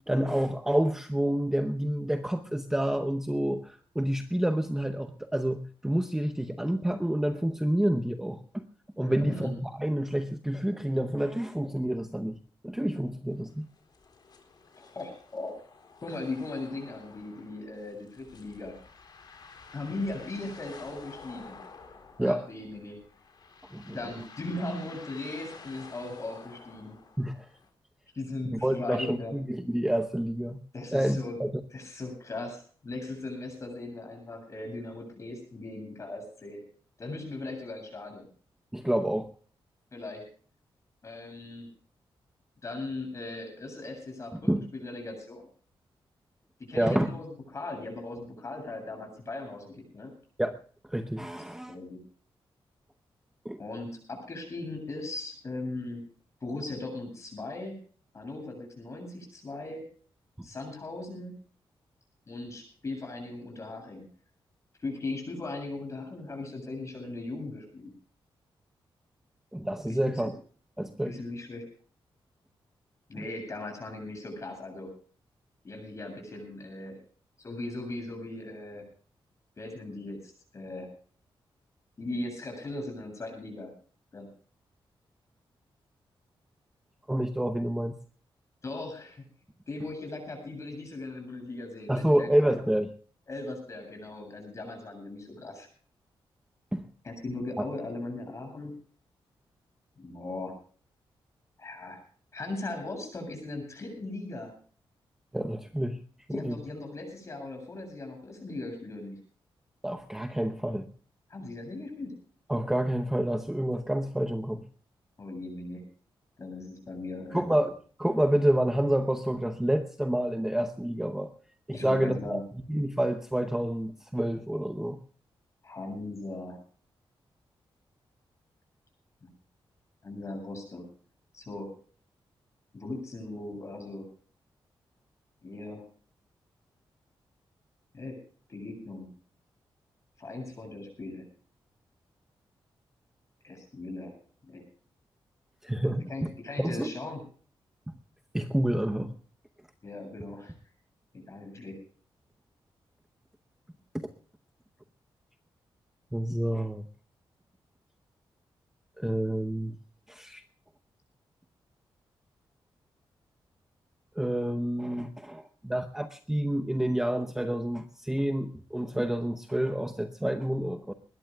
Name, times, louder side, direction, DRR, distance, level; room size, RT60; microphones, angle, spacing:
voice 1, 0.1-8.6 9.0-12.4 12.6-13.6 22.2-22.5 23.7-24.0 27.2-27.4 28.5-30.6 30.9-31.5 38.7-39.3 44.4-44.7 46.8-47.1 50.4-50.6 50.9-51.7 53.4-53.6 69.5-70.4 70.8-71.1 87.1-87.9 91.9-92.9 96.7-96.8 97.6-97.7 105.3-106.0 106.3-106.6 109.8-110.9 112.5-114.6 117.3-121.3 121.7-122.4 122.7-125.0 145.6-146.3 146.6-146.9 148.3-149.1 156.1-156.9 159.0-159.7 160.1-160.4 164.2-170.9, right 1 dB, 5° right, 7 dB, 0.8 m, -28 dB
voice 2, 9.0-9.5 14.8-15.5 16.0-18.7 19.7-21.6 22.2-23.0 23.9-27.0 28.1-29.3 30.7-31.4 31.7-36.6 37.0-38.3 39.9-40.2 41.0-41.7 42.6-45.5 46.7-50.1 51.5-52.0 53.6-56.0 56.4-57.7 58.1-59.8 60.4-61.3 62.3-64.0 64.8-67.9 69.9-70.2 71.1-71.6 73.1-74.9 75.6-77.0 77.4-78.8 79.6-80.9 82.0-83.7 84.1-84.3 88.6-89.2 89.7-92.6 93.3-95.7 97.0-98.7 100.0-100.5 101.6-102.0 102.3-104.5 106.3-109.2 111.3-112.1 115.2-115.8 116.4-117.4 121.7-122.4 125.6-126.6 129.2-129.3 130.0-130.8 131.3-131.7 132.7-134.1 135.4-135.8 137.9-138.2 138.5-139.1 140.2-141.2 143.4-144.1 144.5-144.6 146.1-147.2 149.8-150.5 151.1-151.7, left 2 dB, 35° left, 4 dB, 7.8 m, -38 dB
sound 1, 13.3-27.7, left 5 dB, 50° left, 4.0 m, -51 dB
21.5 x 20.5 x 2.3 m, 0.43 s
wide cardioid pair, 165°, 9 cm